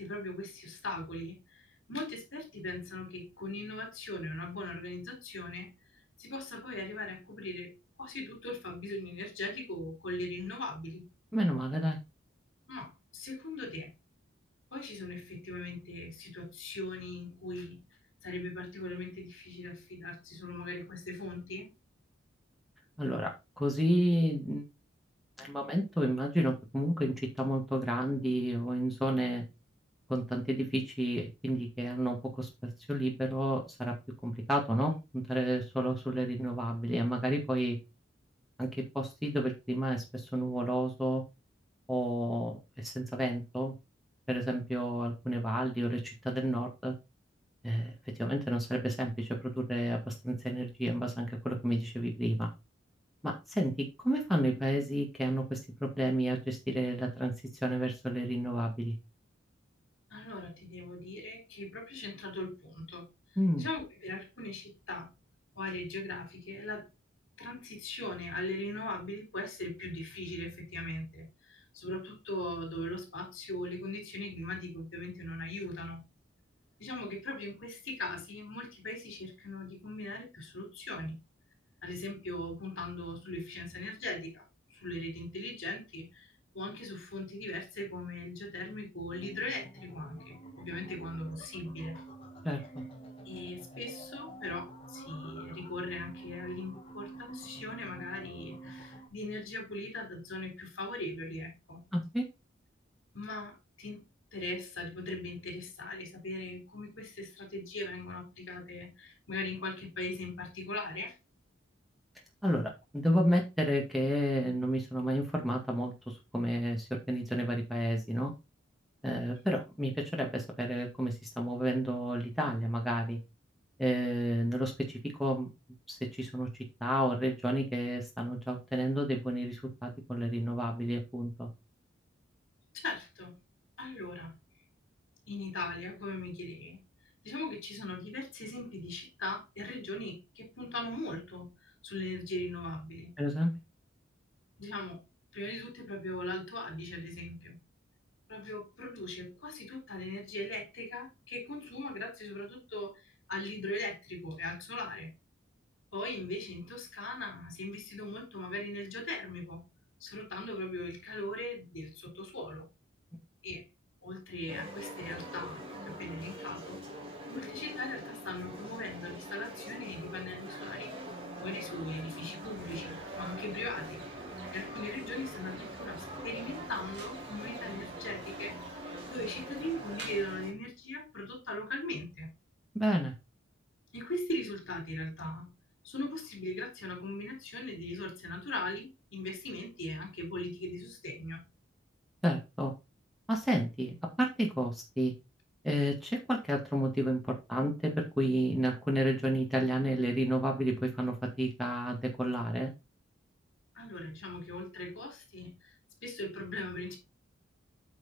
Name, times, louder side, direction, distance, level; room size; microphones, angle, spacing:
voice 1, 0.0-1.4 1.9-5.7 6.2-11.0 12.7-13.9 14.7-17.8 18.2-21.7 60.1-63.1 63.6-65.1 65.6-66.9 67.4-76.0 76.8-81.2 81.8-84.4 84.7-86.3 86.5-92.0 93.3-101.8 103.1-104.0 104.3-111.1 132.7-133.3 133.8-134.4 135.3-136.8 137.2-141.5 141.8-143.1 144.6-145.0 145.3-147.6 148.3-152.9 153.3-155.1 155.9-159.6 160.0-162.6 163.4-163.7 164.0-166.8 167.3-170.9 171.4-174.0 174.5-178.6 179.1-182.3 183.9-185.5 185.8-191.4 203.7-205.5 206.0-207.0, left 2 dB, 75° left, 3.9 m, -40 dB
voice 2, 11.3-12.0 23.0-23.3 23.6-24.6 25.4-29.4 30.1-32.5 32.9-33.9 34.2-37.8 38.6-38.7 38.9-41.2 41.9-43.7 44.3-46.9 47.6-47.9 48.2-52.5 53.2-53.7 54.0-57.3 57.6-58.9 63.4-63.7 92.4-92.6 101.9-102.2 112.4-118.3 119.0-123.2 123.8-125.5 125.9-126.5 126.8-131.5 143.2-143.5 182.7-183.1 192.2-192.7 193.3-195.1 195.6-197.2 197.5-202.7, equal, ahead, 1.9 m, -31 dB
sound 1, 89.1-99.1, right 2 dB, 25° left, 1.7 m, -48 dB
sound 2, 164.5-180.5, right 1 dB, 30° right, 2.2 m, -44 dB
sound 3, 172.4-180.3, right 2 dB, 60° right, 2.1 m, -49 dB
9.0 x 4.8 x 4.3 m
head